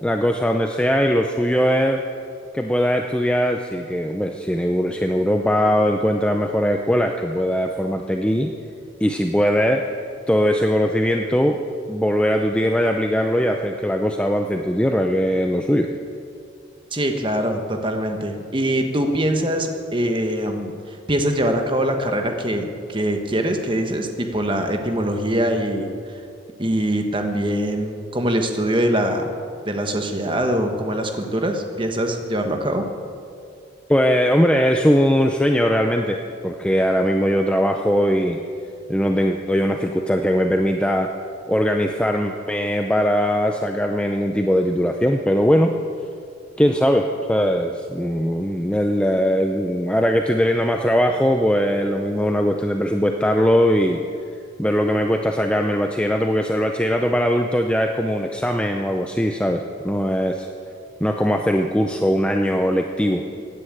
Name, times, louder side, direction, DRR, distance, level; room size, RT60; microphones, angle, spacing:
voice 1, 0.0-2.0 2.5-8.5 9.0-9.9 10.3-11.6 11.9-15.9 33.9-38.4 38.9-41.1 41.5-45.7 46.6-54.0 54.6-60.5 61.0-63.3, equal, 5° left, 3 dB, 0.5 m, -20 dB
voice 2, 16.9-25.9 26.6-29.3 29.7-32.8, right 1 dB, 25° right, 4 dB, 1.3 m, -23 dB
16.0 x 9.9 x 8.7 m, 2.4 s
head